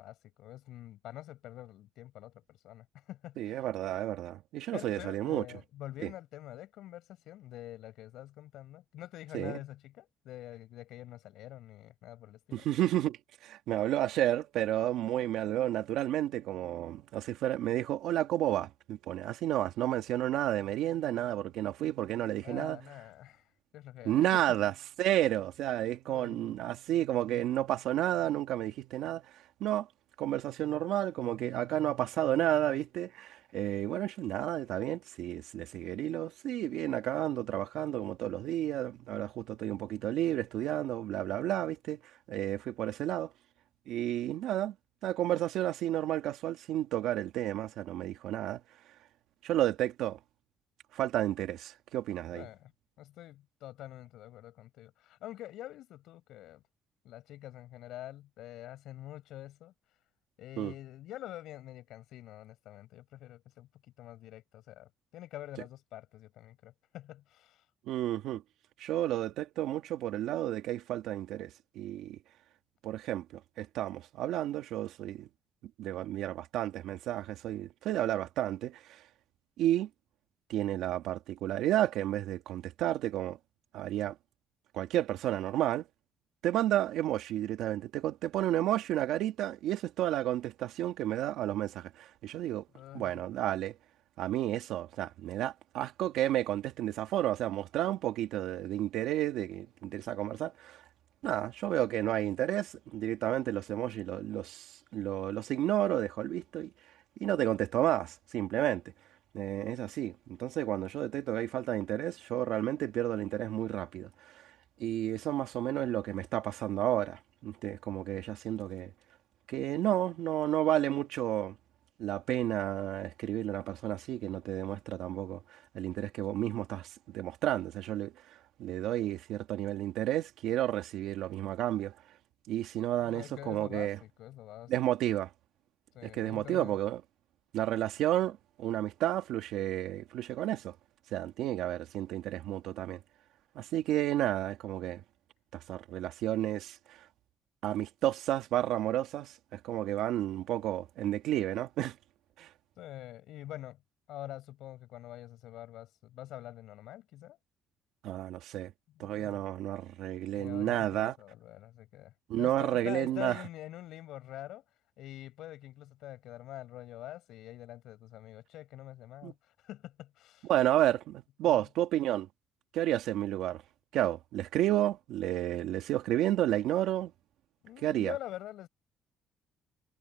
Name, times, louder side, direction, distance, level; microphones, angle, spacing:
voice 1, 0.0-3.6 4.7-12.7 22.4-23.4 23.7-24.4 26.1-26.4 52.3-52.7 53.0-56.6 57.0-59.7 60.4-63.7 64.0-67.6 92.7-93.1 133.0-134.7 135.9-136.8 152.8-153.8 154.1-157.4 158.9-159.4 160.3-164.6 165.0-169.4 169.6-170.5 171.4-171.6 177.6-178.7, left 14 dB, 80° left, 6.1 m, -46 dB
voice 2, 3.4-5.5 6.0-6.1 9.3-9.6 12.5-22.9 24.0-29.2 29.6-29.9 30.2-42.0 42.3-43.3 43.9-44.8 45.0-48.6 49.4-50.2 50.9-52.5 60.6-60.7 67.9-68.4 68.8-72.2 72.8-75.3 75.8-79.0 79.6-79.9 80.5-83.4 83.7-84.2 84.7-85.8 86.4-92.7 92.9-93.8 94.2-100.8 101.2-106.7 107.2-108.8 109.3-114.5 114.8-118.9 119.5-121.5 122.0-131.9 132.5-134.0 134.7-135.3 136.0-137.0 137.5-140.7 141.1-143.0 143.6-145.0 145.5-147.0 147.6-152.0 152.4-152.5 158.0-158.7 159.0-161.2 162.3-163.4 169.2-169.3 170.5-172.3 172.7-173.6 173.9-177.1 177.8-178.2, right 13 dB, 80° right, 2.0 m, -31 dB
cardioid pair, 110°, 0 cm